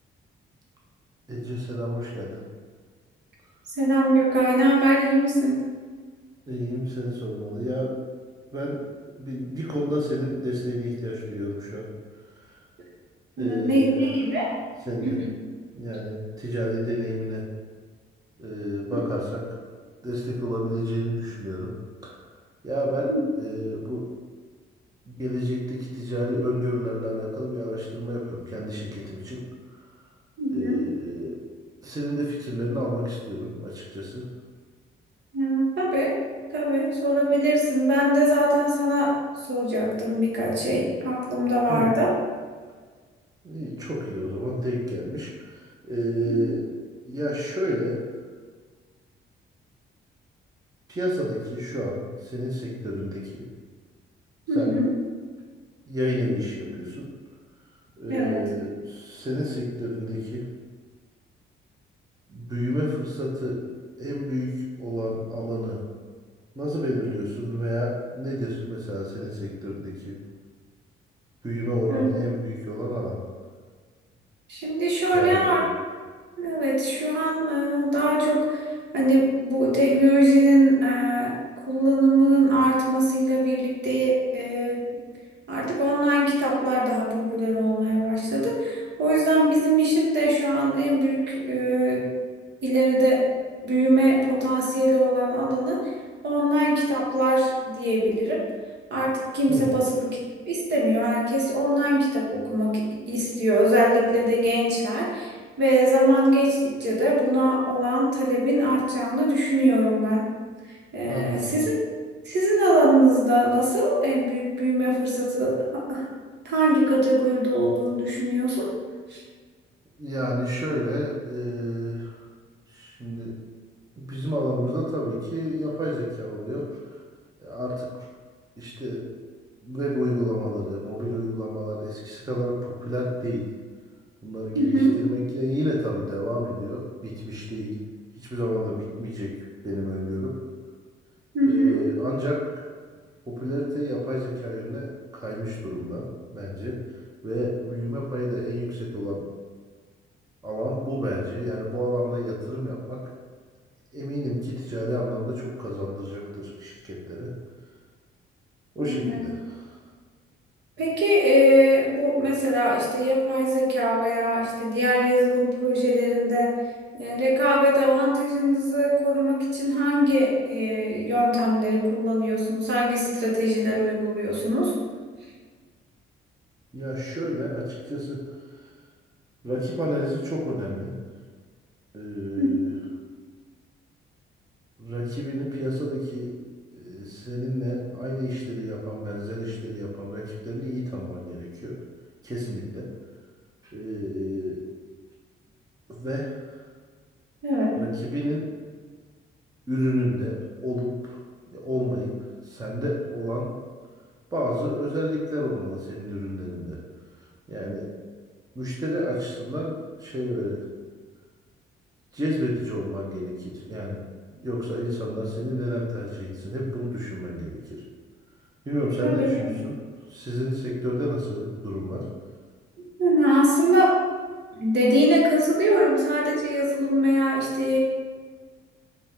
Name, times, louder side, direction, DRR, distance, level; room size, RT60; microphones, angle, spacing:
voice 1, 1.3-2.4 6.5-7.9 8.5-8.8 9.2-11.9 12.3-12.6 13.4-14.0 14.8-15.2 15.8-17.4 18.4-19.4 20.0-21.7 22.0-22.2 22.6-24.1 25.1-29.8 30.5-31.4 31.8-34.3 41.7-41.9 43.4-46.6 47.1-48.0 50.9-53.4 54.5-54.8 55.9-57.1 58.0-60.5 62.3-63.6 64.0-65.8 66.6-70.2 71.4-73.2 75.1-75.7 99.5-99.7 111.1-111.6 120.0-122.3 122.7-123.3 124.0-127.0 127.4-127.9 128.6-129.0 129.6-133.5 134.2-137.8 138.2-139.4 139.6-140.4 141.4-142.6 143.3-146.8 147.2-149.3 150.4-153.1 153.9-157.3 158.7-159.8 176.7-178.7 179.4-181.0 181.9-182.7 184.8-186.3 186.7-191.8 192.2-192.9 193.7-194.6 195.9-196.6 197.8-198.5 199.7-201.2 201.5-202.2 202.4-203.6 204.3-206.8 207.5-207.9 208.5-210.6 212.1-214.0 214.4-217.8 218.7-219.8 220.1-222.1, equal, 20° right, -3 dB, 0.7 m, -30 dB
voice 2, 3.8-5.6 13.4-14.5 15.0-15.1 23.1-23.2 30.4-30.9 35.3-36.1 36.5-42.1 46.2-46.5 54.5-54.9 58.1-58.4 71.9-72.2 74.5-75.6 76.4-81.3 81.7-84.8 85.5-92.0 92.6-93.2 93.6-95.8 96.2-98.4 98.9-100.2 100.4-110.3 110.9-111.7 112.2-116.1 116.4-118.7 119.1-119.2 134.5-135.0 141.3-141.8 158.8-159.2 160.8-166.5 166.9-174.7 182.4-182.8 197.4-197.7 219.0-219.6 223.0-223.9 224.6-227.8, right 1 dB, 60° right, -3 dB, 1.0 m, -22 dB
4.0 x 2.2 x 3.6 m, 1.5 s
cardioid pair, 90°, 20 cm